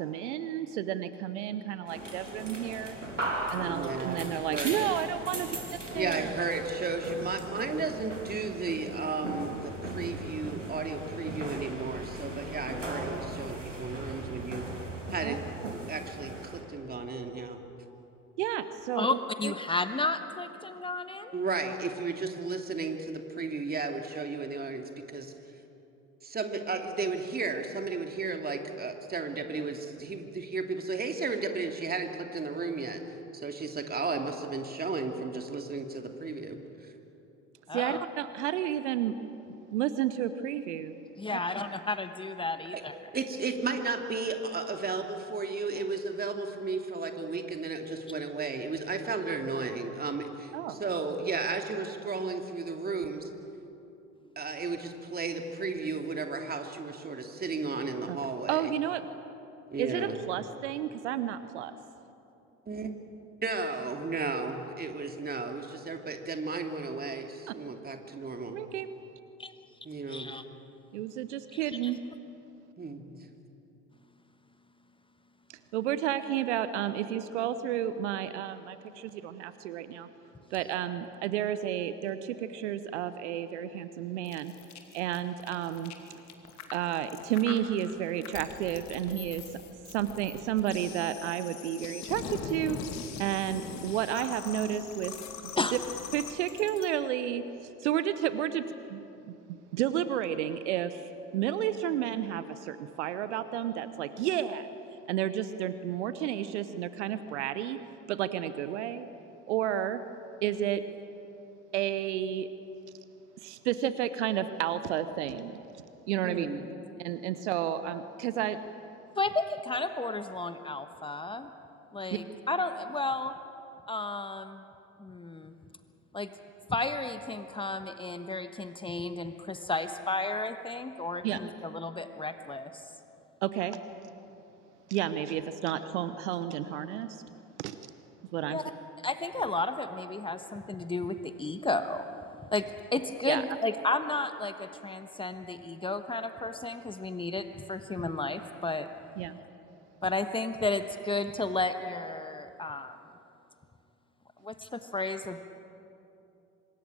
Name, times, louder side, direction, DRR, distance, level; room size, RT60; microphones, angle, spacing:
voice 1, 0.0-3.0 3.5-5.5 5.9-6.4 15.2-15.3 15.6-15.7 18.4-19.2 19.4-19.5 37.7-39.1 39.7-41.0 50.5-50.8 58.1-59.1 59.8-61.7 68.5-68.9 70.9-72.0 75.5-80.1 80.5-84.5 84.9-85.9 86.7-89.6 89.9-92.8 93.2-95.1 95.4-95.5 96.1-104.7 105.1-107.8 108.1-109.1 109.5-110.0 110.4-110.8 111.7-112.5 113.4-115.6 116.1-116.5 117.0-118.6 122.1-122.2 131.2-131.4 133.4-133.8 134.9-137.2 137.6-137.8 138.3-138.6 143.3-143.4 149.2-149.4, right 11 dB, 65° right, 13 dB, 1.0 m, -31 dB
sound 1, 1.9-16.6, right 1 dB, 90° right, 3.0 m, -38 dB
voice 2, 3.7-4.9 5.9-14.6 15.1-15.4 15.9-17.6 21.3-24.8 25.1-25.3 26.2-33.0 33.4-36.6 42.7-42.8 43.1-53.3 54.4-58.7 59.7-60.2 62.7-62.9 63.4-68.6 69.8-70.3 72.8-73.3 116.2-116.6, right 4 dB, 25° right, 5 dB, 2.7 m, -34 dB
voice 3, 18.9-21.4 37.7-38.0 41.2-43.1 69.4-69.5 70.1-70.4 71.8-71.9 95.6-95.8 119.2-121.5 121.9-123.3 123.9-124.6 125.0-125.5 126.1-126.3 126.7-132.9 138.5-138.6 139.0-142.1 142.5-148.9 150.0-153.0 154.4-155.4, left 2 dB, 15° left, 10 dB, 1.2 m, -33 dB
sound 2, 84.2-96.9, left 7 dB, 50° left, 2.6 m, -42 dB
26.0 x 20.5 x 9.1 m, 2.8 s
figure-of-eight pair, 60°, 36 cm